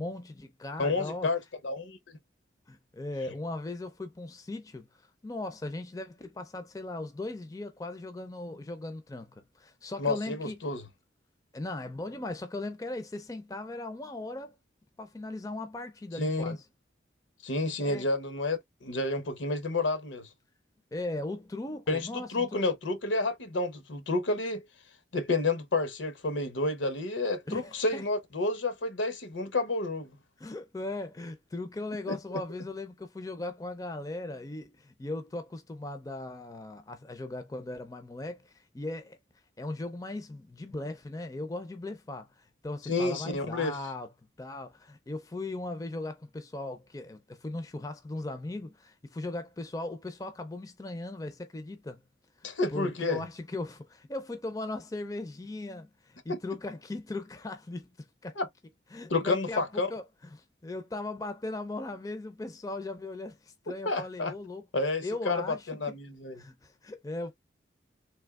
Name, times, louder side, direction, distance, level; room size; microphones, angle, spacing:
voice 1, 0.0-1.3 2.7-4.9 5.2-10.6 11.5-14.5 15.0-16.6 17.8-18.1 20.9-22.7 27.5-28.0 30.4-39.2 39.6-44.1 44.4-52.0 52.4-58.4 58.9-64.7 65.0-66.0 66.4-67.3, left 2 dB, 20° left, 0.4 m, -38 dB
voice 2, 0.8-2.2 10.0-10.8 16.2-16.6 17.4-20.3 21.9-24.6 25.1-30.1 32.1-32.2 42.9-43.8 52.4-53.2 56.3-56.4 58.4-58.5 59.1-59.9 63.8-64.3 64.7-66.4, left 2 dB, 85° left, 0.8 m, -30 dB
3.4 x 2.7 x 2.3 m
head